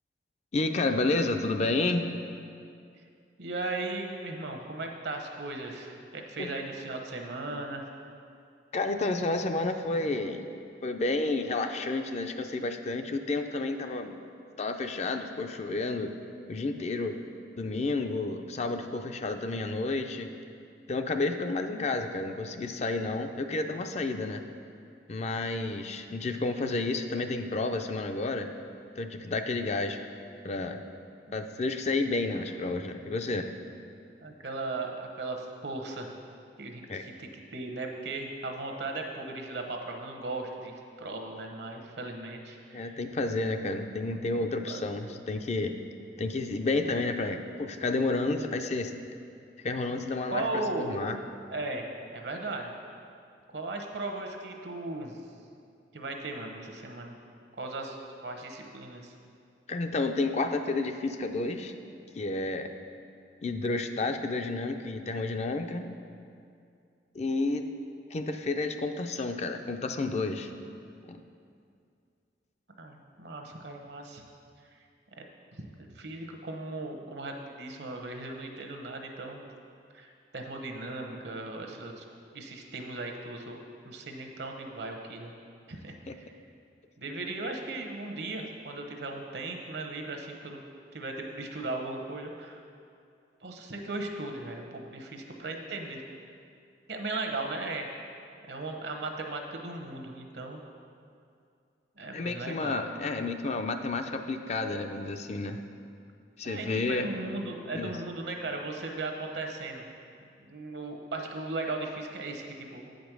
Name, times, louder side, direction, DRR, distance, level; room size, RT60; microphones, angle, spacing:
voice 1, 0.5-2.1 6.4-6.5 8.7-10.5 10.8-14.2 14.6-16.1 16.5-17.2 17.6-20.3 20.9-24.4 25.1-28.5 29.0-30.0 30.4-30.8 31.3-33.5 36.9-37.0 42.7-45.7 46.2-48.9 49.6-51.2 59.7-61.7 62.1-62.7 63.4-65.9 67.1-67.6 68.1-70.5 71.0-71.2 86.1-86.2 102.1-105.6 106.4-107.1 107.7-107.9, left 3 dB, 40° left, 6 dB, 0.4 m, -30 dB
voice 2, 3.4-7.9 34.2-36.1 36.6-43.0 44.4-44.8 50.3-51.1 51.5-51.9 52.1-52.7 53.5-55.1 55.9-57.1 57.6-59.1 72.8-74.2 75.2-75.3 75.8-79.4 79.9-82.0 82.3-83.6 83.8-85.3 85.7-86.2 87.0-90.6 90.9-92.6 93.4-96.0 96.9-97.9 98.5-100.6 102.0-102.8 106.4-109.8 110.5-112.9, right 2 dB, 70° right, 3 dB, 0.9 m, -37 dB
8.5 x 5.2 x 6.1 m, 2.4 s
head